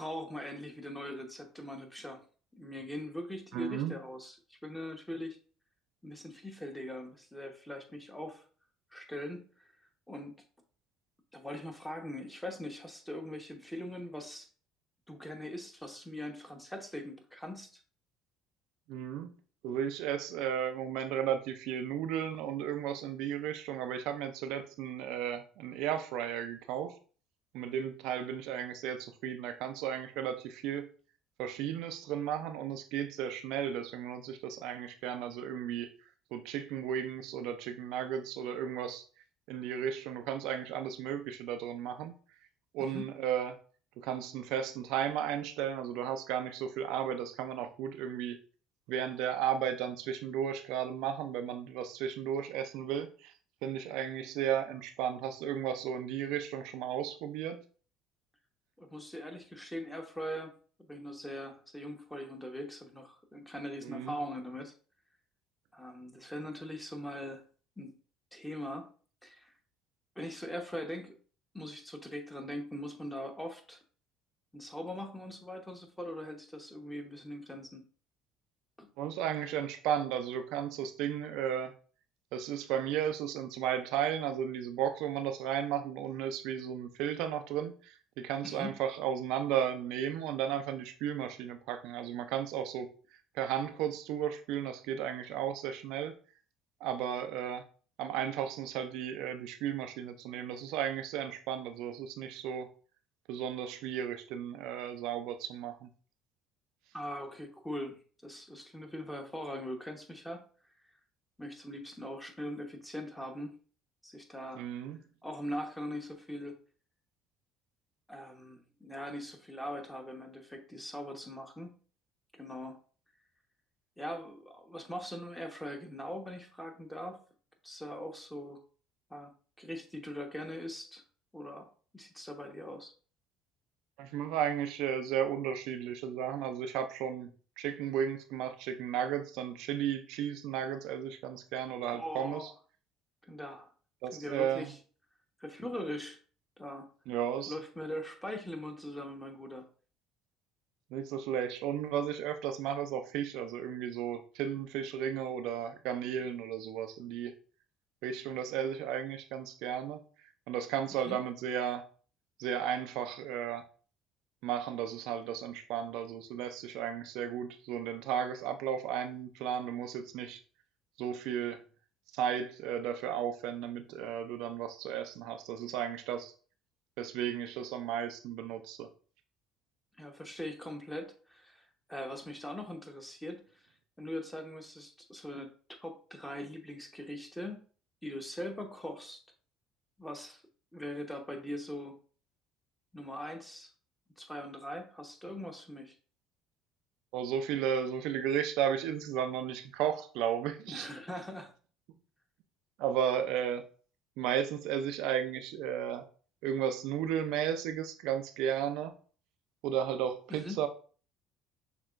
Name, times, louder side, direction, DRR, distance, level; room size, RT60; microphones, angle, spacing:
voice 1, 0.0-2.2 2.6-5.4 6.0-8.4 8.9-9.7 10.1-10.4 11.3-14.5 15.1-17.7 42.8-43.1 58.8-60.5 60.9-64.7 65.7-67.4 67.8-67.9 68.3-68.9 69.2-69.5 70.2-71.1 71.5-73.8 74.5-77.8 78.8-78.9 88.4-88.7 106.9-110.5 111.4-113.6 114.0-114.8 115.2-116.6 118.1-121.7 122.3-122.8 124.0-127.2 127.6-128.6 129.1-129.3 129.6-131.0 131.3-132.9 141.9-142.5 143.2-143.7 144.1-144.7 145.4-146.2 146.6-146.9 147.5-149.7 161.0-161.2 180.0-183.6 184.0-185.5 185.8-187.6 188.0-189.2 190.0-190.4 190.7-192.0 192.9-193.7 194.2-195.9 200.7-201.5 210.3-210.6, left 1 dB, 5° left, 3 dB, 1.1 m, -41 dB
voice 2, 3.5-3.9 18.9-19.3 19.6-27.0 27.5-30.9 31.4-35.9 36.3-39.0 39.5-42.1 42.7-43.6 44.0-48.4 48.9-53.3 53.6-57.6 63.8-64.2 79.0-81.7 82.3-92.9 93.3-96.2 96.8-97.6 98.0-102.7 103.3-105.9 114.6-115.0 134.0-137.3 137.6-142.5 144.0-144.7 147.1-147.5 150.9-157.3 158.0-160.0 160.5-161.8 162.4-163.6 164.4-170.4 171.0-171.6 172.1-176.3 177.0-178.9 197.1-200.9 202.8-203.6 204.2-206.0 206.4-209.0 209.6-210.7, right 9 dB, 75° right, 9 dB, 0.5 m, -34 dB
6.3 x 3.0 x 2.5 m, 0.40 s
supercardioid pair, 80°, 0 cm